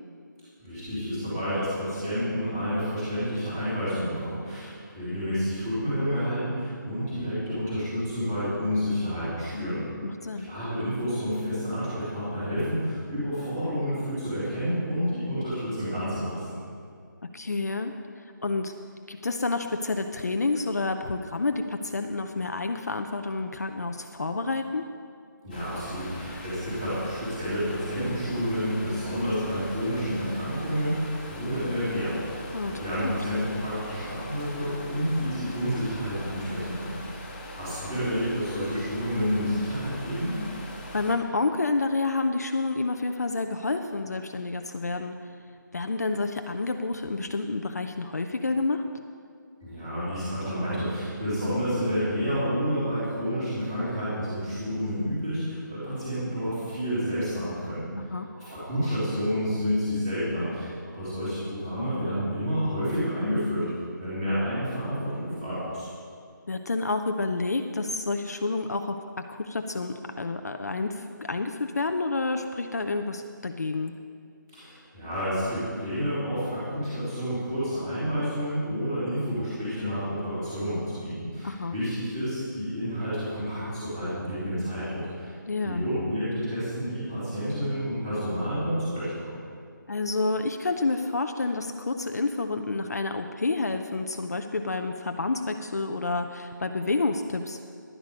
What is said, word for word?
Wichtig ist dabei, dass Patienten eine verständliche Einleitung bekommen, regelmäßig Rückmeldung erhalten und direkte Unterstützung bei Unsicherheiten spüren. Macht Sinn. Klare Infos und feste Ansprechpartner helfen, Überforderungen früh zu erkennen und die Unterstützung anzupassen. Okay. Und gibt es da noch spezielle Trainings oder Programme, die Patienten auf mehr Eigenverantwortung im Krankenhaus vorbereiten? Ja, absolut. Es gibt da spezielle Patientenschulungen, besonders bei chronischen Erkrankungen oder in der Reha. Ah, Die lernen interessant. Patienten praktisch Abläufe und wie sie Unsicherheit ansprechen. Hast du denn erlebt, dass solche Schulungen in Sicherheit geben? Bei meinem Onkel in der Reha haben die Schulungen ihm auf jeden Fall sehr geholfen, selbstständiger zu werden. Werden denn solche Angebote in bestimmten Bereichen häufiger gemacht? Ja, wie ich es gerade schon meinte, besonders in der Reha oder bei chronischen Krankheiten sind Schulungen üblich, weil Patienten dort viel selbst machen können. Aha. Auf Akutstationen sind sie seltener, aber solche Programme werden immer häufiger eingeführt, wenn mehr Eigenverantwortung gefragt ist. Wird denn auch überlegt, dass solche Schulungen auch auf Akutstationen äh, einf- eingeführt werden oder spricht da irgendwas dagegen? Ja, es gibt Pläne, auf Akutstationen kurze Einweisungen oder Infogespräche nach Operationen anzubieten. Aha. Wichtig ist, die Inhalte kompakt zu halten wegen der Zeitdruck. Ja. Pilotprojekte testen, wie Patientinnen und Personal damit zurechtkommen. Also ich könnte mir vorstellen, dass kurze Inforunden nach einer O P helfen, zum Beispiel beim Verbandswechsel oder bei Bewegungstipps.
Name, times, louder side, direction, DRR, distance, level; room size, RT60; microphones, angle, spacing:
voice 1, 0.6-9.8 10.5-16.4 25.4-32.2 32.6-36.9 37.5-40.3 49.6-57.9 58.3-63.7 64.0-65.9 74.5-85.3 85.6-89.3, equal, 10° right, -12 dB, 3.7 m, -29 dB
voice 2, 9.5-10.5 17.3-17.9 18.2-18.7 19.1-24.9 32.5-33.2 40.9-45.1 45.7-48.8 58.1-58.3 66.5-69.0 69.3-73.9 81.4-81.8 85.5-85.8 89.9-97.6, left 3 dB, 50° left, 6 dB, 0.6 m, -29 dB
Big Fan, 25.5-41.1, equal, 25° left, 1.4 m, -41 dB
11.0 x 10.5 x 5.3 m, 2.3 s
figure-of-eight pair, 180°, 11 cm